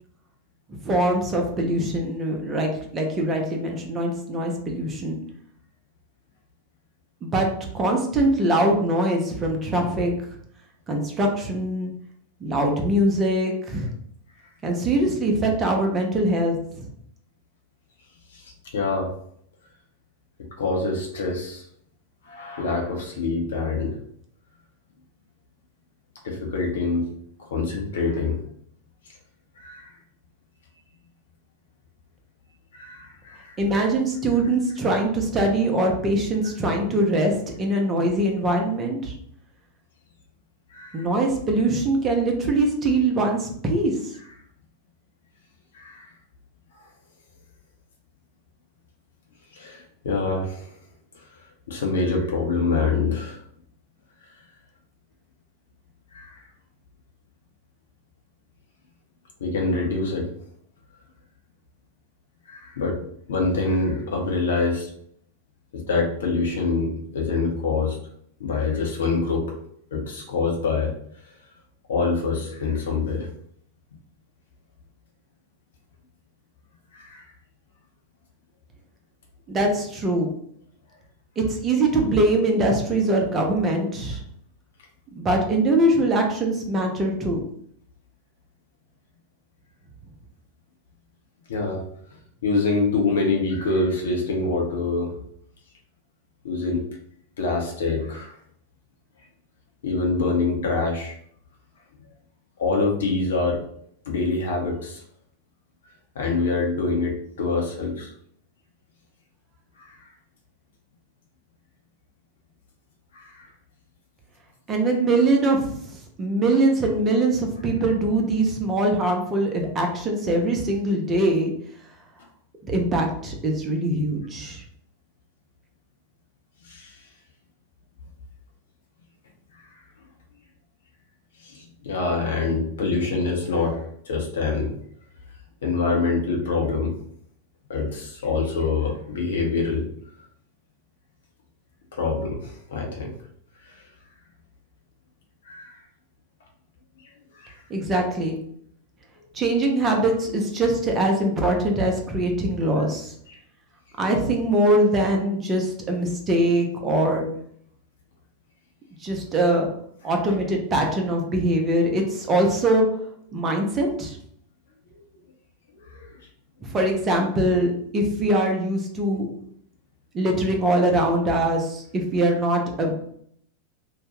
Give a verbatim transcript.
forms of pollution, right, like you rightly mentioned, noise, noise pollution. But constant loud noise from traffic, construction, loud music can seriously affect our mental health. Yeah, it causes stress, lack of sleep, and difficulty in concentrating. Imagine students trying to study or patients trying to rest in a noisy environment. Noise pollution can literally steal one's peace. Yeah, it's a major problem, and we can reduce it. But one thing I've realized is that pollution isn't caused by just one group, it's caused by all of us in some way. That's true. It's easy to blame industries or government, but individual actions matter too. Yeah, using too many vehicles, wasting water, using plastic, even burning trash. All of these are daily habits, and we are doing it to ourselves. And when million of millions and millions of people do these small harmful actions every single day, the impact is really huge. Yeah, and pollution is not just an environmental problem, it's also a behavioral problem, I think. Exactly. Changing habits is just as important as creating laws. I think more than just a mistake or just a automated pattern of behavior, it's also mindset. For example, if we are used to littering all around us, if we are not a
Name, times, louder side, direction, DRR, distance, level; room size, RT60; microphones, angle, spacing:
voice 1, 0.8-5.2 7.2-7.5 7.7-10.1 10.9-11.9 12.4-13.9 14.6-16.9 33.6-39.1 40.9-44.1 79.5-80.3 81.4-84.2 85.1-87.4 114.7-115.8 116.2-121.5 122.7-124.6 147.7-148.4 149.3-153.1 154.0-157.3 159.0-159.7 160.0-162.9 163.3-164.2 166.6-169.3 170.1-172.9, right 1 dB, 20° right, 2 dB, 0.6 m, -22 dB
voice 2, 18.3-19.1 20.6-21.6 22.2-23.9 26.2-27.1 27.4-28.4 29.6-29.9 32.7-33.6 40.7-41.1 45.7-46.1 49.5-50.7 51.7-53.4 56.1-56.4 59.4-60.3 62.5-63.0 63.3-64.9 65.7-68.0 68.4-69.5 69.9-70.9 71.9-73.3 76.9-77.2 91.5-91.8 92.4-95.1 96.4-96.8 97.4-98.3 99.8-101.2 102.6-103.6 104.1-105.0 106.1-108.1 109.8-109.9 113.1-113.5 126.6-127.0 131.4-133.8 134.1-134.7 135.6-136.9 137.7-139.9 141.9-143.1 143.6-143.7 145.4-145.8 147.4-147.5 153.3-153.4 165.8-166.1, left 3 dB, 60° left, 0 dB, 0.7 m, -25 dB
2.7 x 2.2 x 3.0 m, 0.65 s
figure-of-eight pair, 90°, 0 cm